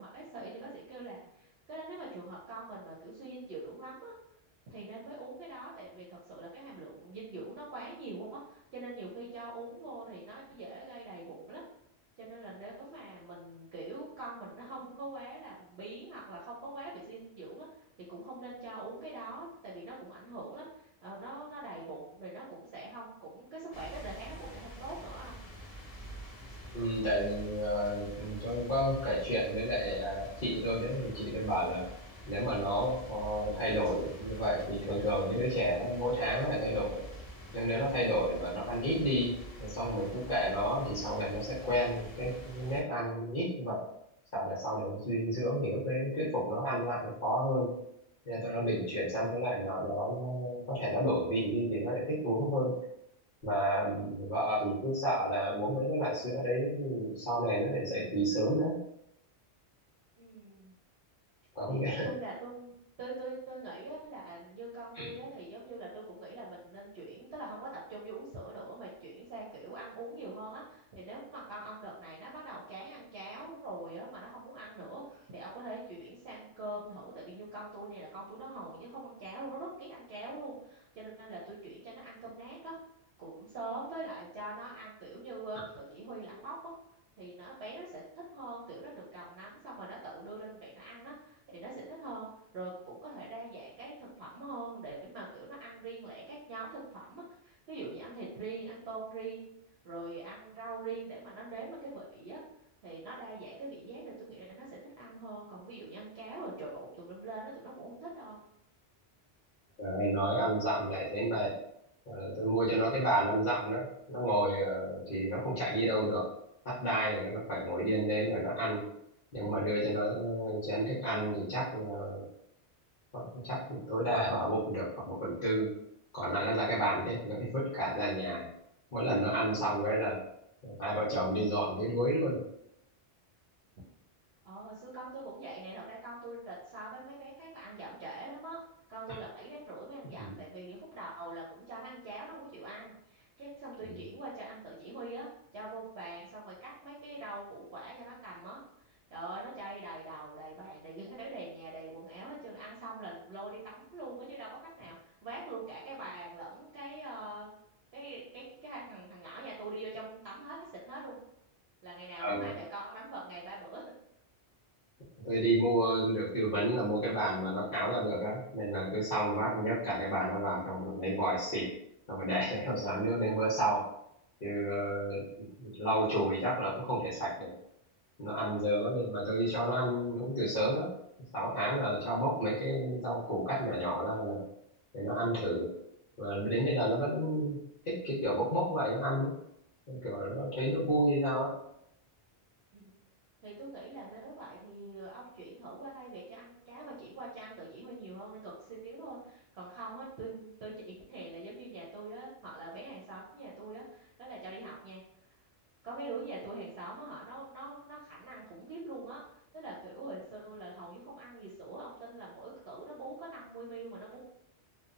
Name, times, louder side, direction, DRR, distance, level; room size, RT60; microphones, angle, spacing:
voice 1, 0.0-4.2 4.7-11.6 12.2-17.8 18.1-25.4 60.2-60.7 61.7-82.8 83.2-86.7 87.2-88.0 88.3-92.3 92.5-99.5 99.8-102.4 102.8-108.4 133.8-133.9 134.4-138.6 138.9-145.3 145.5-148.6 149.1-154.5 154.8-157.5 157.9-161.2 161.8-163.9 192.7-192.9 193.4-205.0 205.8-209.2 209.5-214.2, right 2 dB, 65° right, -5 dB, 0.9 m, -44 dB
sound 1, 23.7-42.8, right 1 dB, 35° left, 1.2 m, -47 dB
voice 2, 26.7-31.9 32.3-37.1 37.5-39.3 39.6-43.9 44.3-47.7 48.3-52.7 53.4-58.8 61.5-62.1 64.9-65.1 109.8-111.5 112.1-116.3 116.6-118.9 119.3-122.2 123.1-125.7 126.1-128.5 128.9-130.2 130.6-132.4 140.2-140.3 143.8-144.0 162.1-162.5 165.2-171.7 172.1-173.8 174.4-177.5 178.2-180.9 181.3-184.4 184.9-185.7 186.2-187.6 187.8-189.3 189.9-191.5, right 1 dB, 55° left, -8 dB, 0.9 m, -31 dB
2.8 x 2.2 x 2.4 m, 0.76 s
omnidirectional pair, 1.2 m